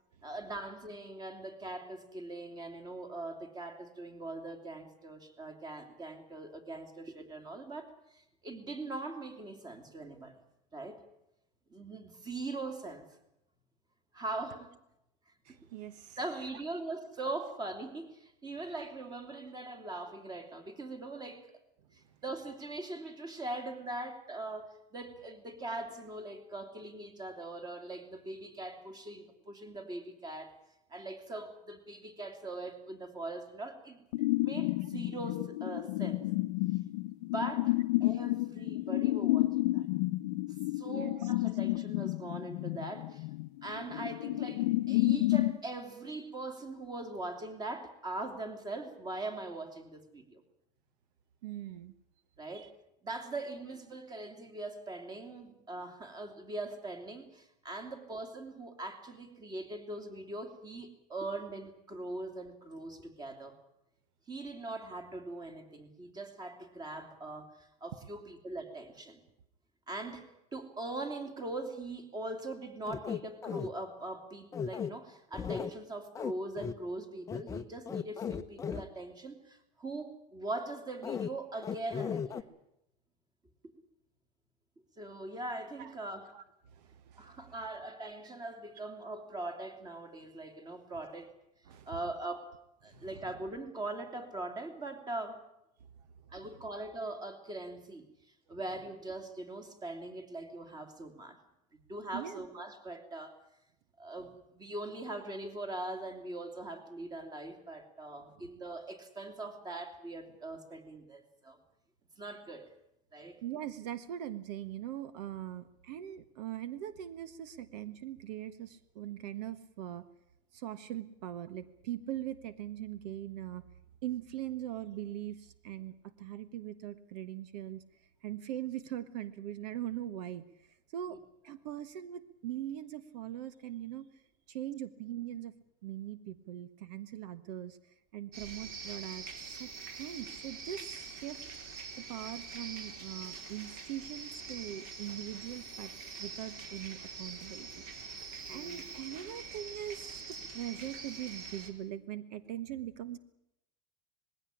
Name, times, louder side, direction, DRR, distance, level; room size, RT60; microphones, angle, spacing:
voice 1, 0.2-10.4 10.7-11.0 11.7-13.0 14.1-14.7 15.5-15.6 16.2-21.5 21.9-30.5 30.9-34.0 34.3-36.2 37.3-39.9 40.7-43.3 43.6-50.4 52.4-52.7 53.0-63.6 64.3-69.2 69.9-70.2 70.5-82.4 85.0-86.3 87.2-91.3 91.9-92.5 92.8-95.4 96.3-98.1 98.5-101.4 101.7-103.4 104.0-111.6 112.2-112.7 113.1-113.4 148.5-148.8, right 2 dB, 20° right, 7 dB, 3.0 m, -41 dB
voice 2, 15.4-16.2 40.9-41.3 51.4-51.9 52.5-52.7 85.8-85.9 86.3-86.4 86.7-87.5 91.7-92.0 92.9-93.3 96.4-96.5 102.1-102.4 113.4-120.0 120.5-123.6 124.0-127.8 128.2-130.4 130.9-131.2 131.4-134.1 134.5-135.5 135.8-137.8 138.1-145.9 146.2-147.8 148.5-153.2, right 12 dB, 80° right, 14 dB, 1.4 m, -41 dB
sound 1, 34.1-45.6, left 19 dB, 70° left, 0.8 m, -31 dB
sound 2, 72.9-73.7 74.5-74.9 75.3-75.7 76.2-76.3 76.6-76.7 77.3-78.8 81.0-81.3 81.6-82.4, left 7 dB, 15° left, 0.8 m, -36 dB
sound 3, 138.3-151.7, right 5 dB, 45° right, 3.7 m, -45 dB
20.5 x 16.5 x 10.0 m, 0.84 s
supercardioid pair, 160°, 21 cm